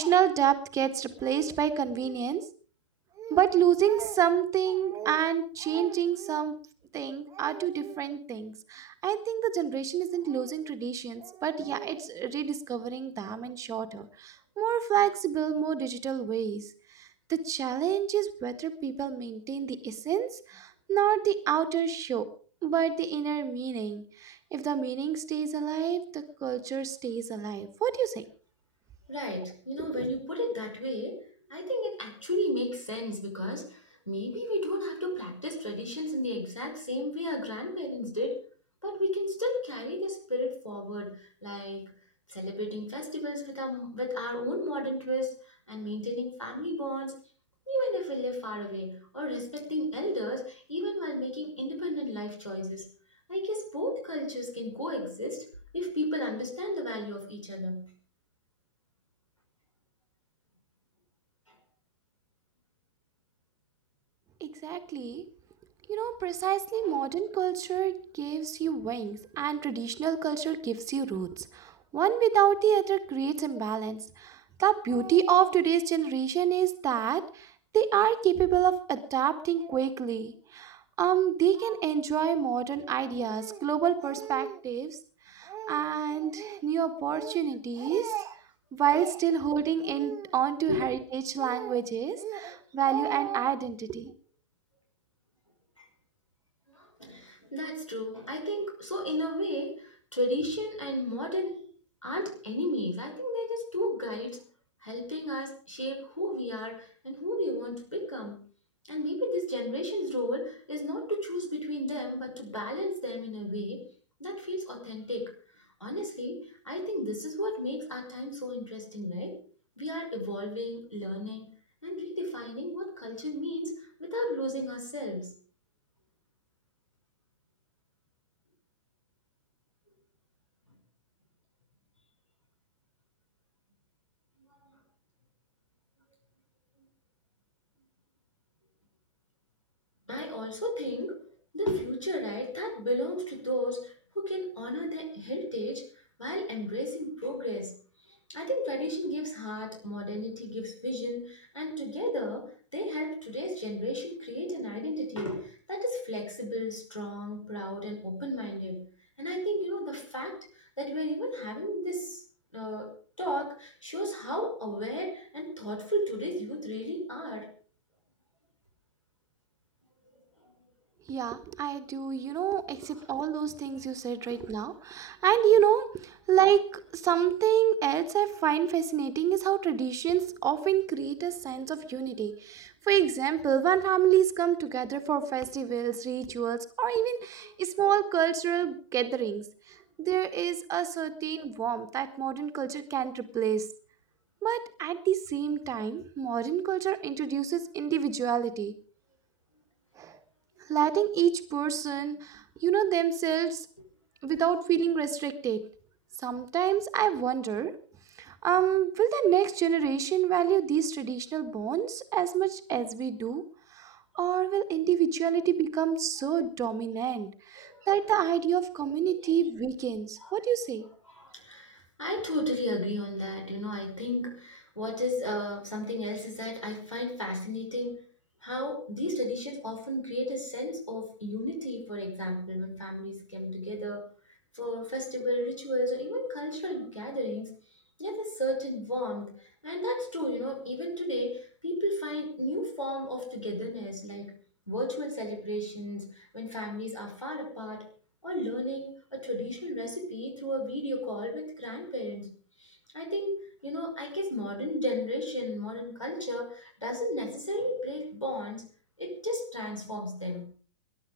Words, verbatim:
Emotional depth gets replaced by convenience, but losing something and changing something are two different things. I think the generation isn't losing traditions, but yeah, it's rediscovering them in shorter, more flexible, more digital ways. The challenge is whether people maintain the essence, not the outer show, but the inner meaning. If the meaning stays alive, the culture stays alive. What do you say? Right. You know, when you put it that way, I think it actually makes sense because maybe we don't have to practice traditions in the exact same way our grandparents did, but we can still carry the spirit forward, like celebrating festivals with our, with our own modern twist and maintaining family bonds, even if we live far away, or respecting elders even while making independent life choices. I guess both cultures can coexist if people understand the value of each other. Exactly. You know, precisely modern culture gives you wings and traditional culture gives you roots. One without the other creates imbalance. The beauty of today's generation is that they are capable of adapting quickly. Um, they can enjoy modern ideas, global perspectives, and new opportunities while still holding in onto heritage languages, value, and identity. That's true. I think so. In a way, tradition and modern aren't enemies. I think they're just two guides helping us shape who we are and who we want to become. And maybe this generation's role is not to choose between them, but to balance them in a way that feels authentic. Honestly, I think this is what makes our time so interesting, right? We are evolving, learning, and redefining what culture means without losing ourselves. I also think the future, right, that belongs to those who can honor their heritage while embracing progress. I think tradition gives heart, modernity gives vision, and together they help today's generation create an identity that is flexible, strong, proud, and open minded. And I think, you know, the fact that we're even having this uh, talk shows how aware and thoughtful today's youth really are. Yeah, I do, you know, accept all those things you said right now. And you know, like something else I find fascinating is how traditions often create a sense of unity. For example, when families come together for festivals, rituals, or even small cultural gatherings, there is a certain warmth that modern culture can't replace. But at the same time, modern culture introduces individuality, letting each person you know themselves without feeling restricted. Sometimes I wonder, um will the next generation value these traditional bonds as much as we do, or will individuality become so dominant that the idea of community weakens? What do you say? I totally agree on that. You know, I think what is uh, something else is that I find fascinating how these traditions often create a sense of unity. For example, when families come together for festival rituals or even cultural gatherings, there's a certain warmth, and that's true. You know, even today, people find new form of togetherness like virtual celebrations when families are far apart or learning a traditional recipe through a video call with grandparents. I think, you know, I guess modern generation, modern culture doesn't necessarily break bonds, it just transforms them.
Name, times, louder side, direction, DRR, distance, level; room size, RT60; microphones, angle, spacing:
voice 1, 0.0-2.4 3.2-6.5 6.9-16.7 16.9-22.2 22.6-28.2 29.9-30.0 64.4-65.2 65.9-85.0 85.3-88.4 88.7-94.1 171.1-193.6 194.4-198.7 200.0-200.2 200.7-203.7 204.2-205.6 206.2-207.7 208.2-213.4 213.7-220.8, right 9 dB, 20° right, 9 dB, 1.6 m, -28 dB
voice 2, 29.1-31.2 31.5-38.4 38.8-41.8 42.3-47.1 47.7-52.9 53.3-55.4 55.7-57.9 61.5-61.6 90.7-90.8 92.4-92.5 95.8-95.9 96.7-101.7 102.0-104.4 104.8-108.4 108.9-113.9 114.2-119.4 119.8-121.5 121.8-125.3 140.1-141.2 141.5-145.9 146.2-147.7 148.1-152.5 152.7-158.9 159.2-162.2 162.5-162.9 163.2-167.5 170.4-170.5 173.0-173.1 174.2-174.3 187.4-187.5 217.6-217.7 219.1-219.3 220.2-220.3 221.1-228.0 228.4-234.0 234.5-237.5 238.0-244.4 244.7-247.8 248.2-252.3 252.6-258.6 259.0-260.5, left 1 dB, 90° left, 2 dB, 5.6 m, -33 dB
21.0 x 11.5 x 5.1 m, 0.41 s
figure-of-eight pair, 105°, 16 cm